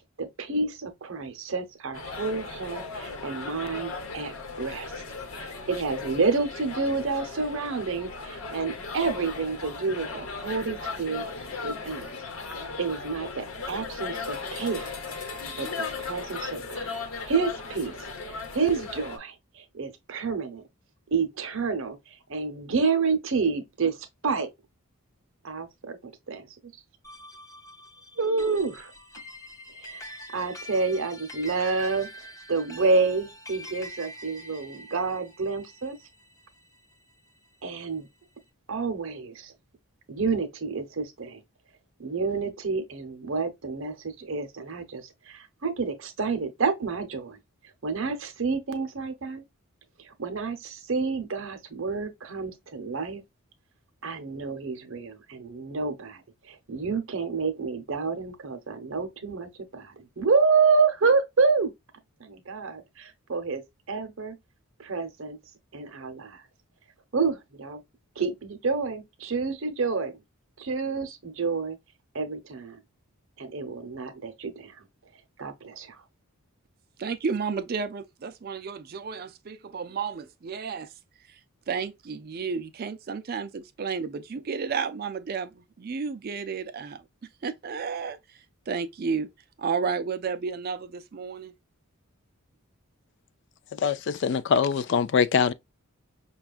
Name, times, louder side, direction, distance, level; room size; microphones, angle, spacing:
voice 1, 0.2-4.9 5.3-11.3 11.6-12.1 12.8-15.0 15.6-17.9 18.3-20.6 21.1-24.0 24.2-24.5 25.4-26.7 28.2-28.9 29.8-30.0 30.3-32.1 32.5-35.9 37.6-38.1 38.7-39.5 40.1-41.4 42.0-47.4 47.8-49.4 50.0-53.2 54.0-56.2 56.5-61.7 62.2-63.6 63.9-64.4 64.8-65.4 65.7-66.4 67.1-67.8 68.2-70.1 70.6-71.8 72.1-72.8 73.4-74.9 75.4-76.0, right 4 dB, 60° right, 0.8 m, -29 dB
sound 1, 1.9-19.2, left 4 dB, 70° left, 1.0 m, -37 dB
sound 2, 27.0-37.7, equal, 15° left, 0.7 m, -45 dB
voice 2, 77.0-80.9 81.7-85.5 85.8-87.0 87.4-88.2 88.7-89.3 89.6-91.5, right 5 dB, 45° right, 0.4 m, -32 dB
voice 3, 93.8-95.5, left 6 dB, 50° left, 0.3 m, -23 dB
5.7 x 2.3 x 2.3 m
head